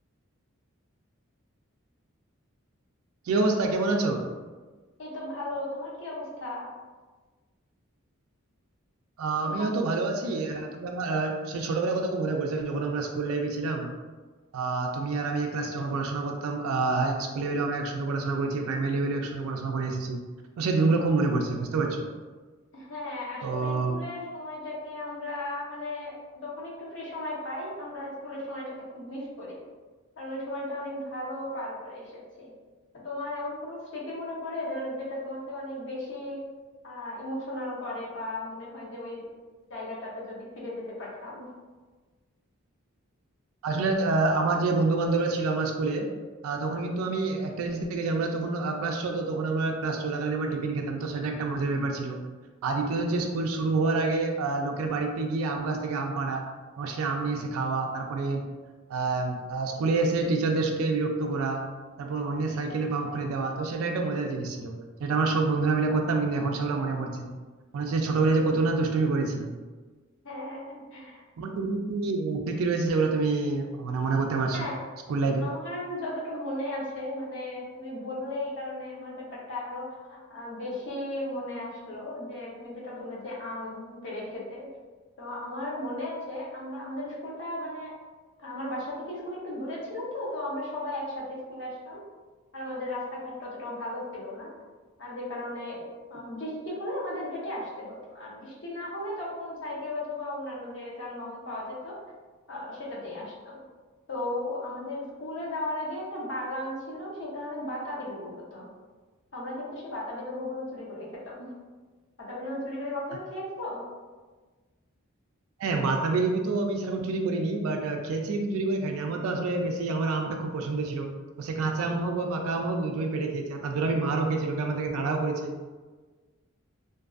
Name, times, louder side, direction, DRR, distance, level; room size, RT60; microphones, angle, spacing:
voice 1, 3.3-4.2 9.2-13.9 14.5-20.2 20.6-22.1 23.4-23.9 43.6-46.1 46.4-52.2 52.6-56.4 56.8-58.4 58.9-61.6 62.0-64.7 65.0-67.3 67.7-69.5 71.4-74.7 75.1-75.5 96.1-96.2 115.6-121.1 121.4-125.5, right 3 dB, 85° right, 2 dB, 0.3 m, -27 dB
voice 2, 5.0-6.7 9.4-9.7 22.7-29.6 30.2-32.5 33.0-36.4 36.8-39.3 39.7-41.5 70.2-71.2 74.5-74.8 75.4-84.7 85.2-87.9 88.4-92.0 92.5-94.5 95.0-101.9 102.5-103.6 104.1-108.7 109.3-111.5 112.2-113.8, left 1 dB, 55° left, -5 dB, 0.7 m, -36 dB
2.5 x 2.4 x 2.3 m, 1.3 s
head